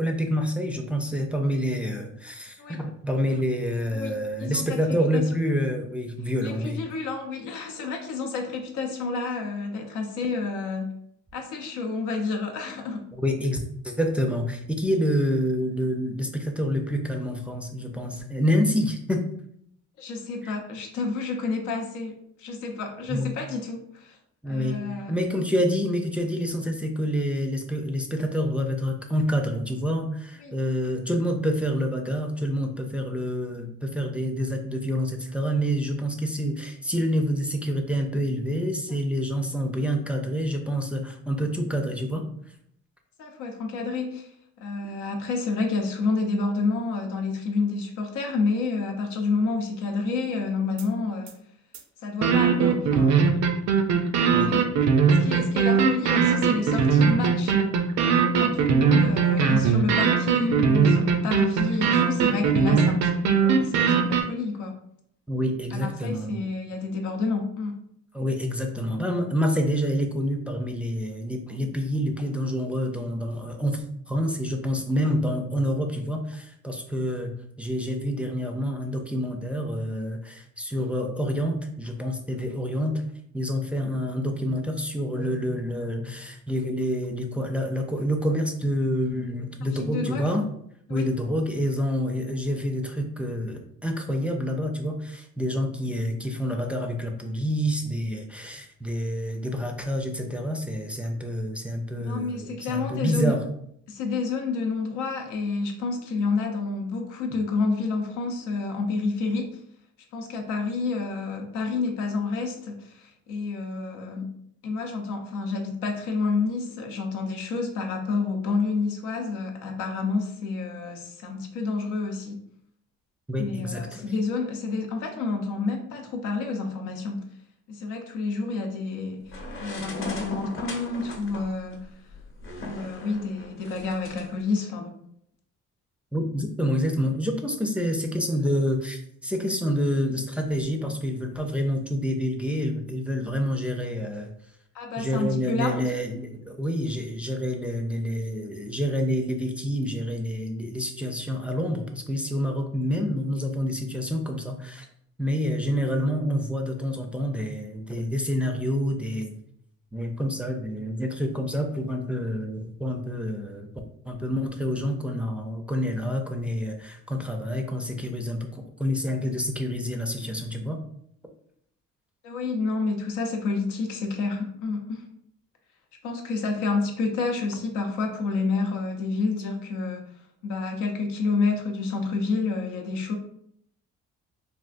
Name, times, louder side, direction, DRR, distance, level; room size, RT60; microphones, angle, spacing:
voice 1, 0.0-6.8 13.1-19.3 20.4-20.5 23.1-23.3 24.4-24.8 25.1-42.2 54.3-54.5 65.3-66.4 68.1-77.3 77.6-83.0 83.3-90.4 90.9-103.5 123.3-124.1 136.1-144.3 145.0-154.9 155.2-159.3 159.9-163.7 164.1-170.8, equal, 5° right, 2 dB, 0.4 m, -27 dB
voice 2, 3.9-4.8 5.1-5.2 6.4-10.9 11.3-13.0 20.0-24.2 24.5-25.1 30.4-30.5 43.2-44.3 44.6-51.3 52.0-53.3 54.4-54.7 54.9-57.7 58.3-64.7 65.7-67.7 89.7-90.2 90.9-91.1 102.0-103.3 103.9-109.6 110.1-114.3 114.6-122.4 123.4-127.2 127.7-129.3 129.6-131.9 132.6-135.0 144.7-145.9 172.2-175.0 176.0-180.1 180.4-183.2, left 4 dB, 90° left, 3 dB, 0.6 m, -29 dB
sound 1, 50.8-50.9 51.3-51.4 51.7-51.8 52.2-64.2, right 6 dB, 65° right, 0.5 m, -20 dB
sound 2, 129.3-134.2, left 1 dB, 45° left, 0.8 m, -38 dB
3.4 x 2.4 x 2.5 m, 0.70 s
cardioid pair, 90°, 30 cm